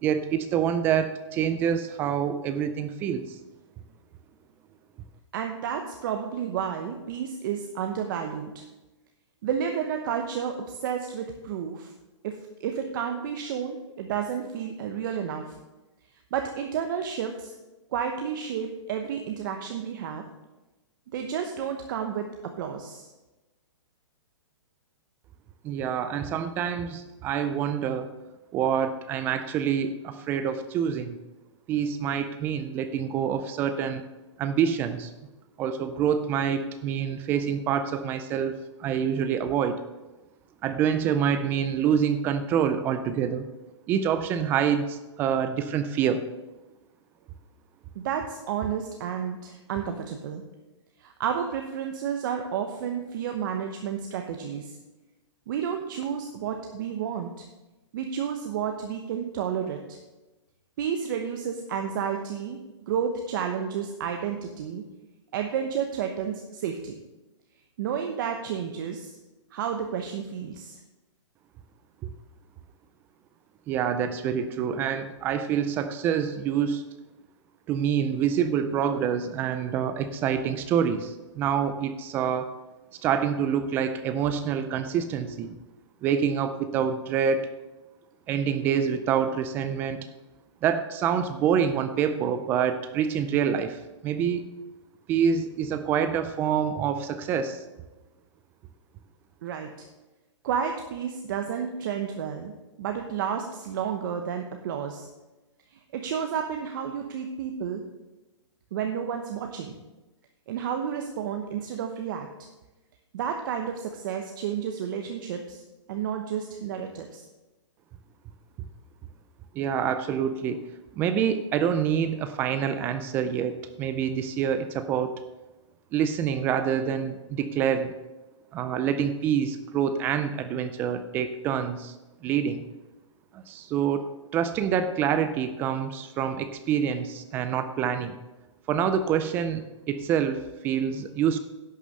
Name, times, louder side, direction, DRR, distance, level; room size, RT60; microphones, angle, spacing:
voice 1, 0.0-3.4 25.6-28.1 28.5-31.2 31.7-34.0 34.4-35.1 35.6-39.8 40.6-43.5 43.9-46.2 72.0-72.1 73.7-76.8 77.7-82.5 82.9-85.5 86.0-87.5 88.3-90.1 90.6-94.5 95.1-97.6 119.5-120.6 121.0-125.1 125.9-127.9 128.5-132.0 132.2-132.6 133.3-138.2 138.7-141.4, right 8 dB, 15° right, 10 dB, 0.3 m, -26 dB
voice 2, 5.3-8.6 9.4-11.9 12.2-15.6 16.3-17.5 17.9-20.2 21.1-23.1 47.9-50.4 51.0-54.8 55.5-57.4 57.9-60.0 60.8-62.6 62.9-64.8 65.3-67.0 67.8-69.2 69.5-70.8 99.4-99.7 100.4-102.5 102.8-105.1 105.7-107.8 108.7-109.7 110.5-112.3 113.1-115.6 115.9-117.3, right 8 dB, 40° right, 4 dB, 1.0 m, -31 dB
11.0 x 6.5 x 6.6 m, 1.1 s
hypercardioid pair, 160°, 16 cm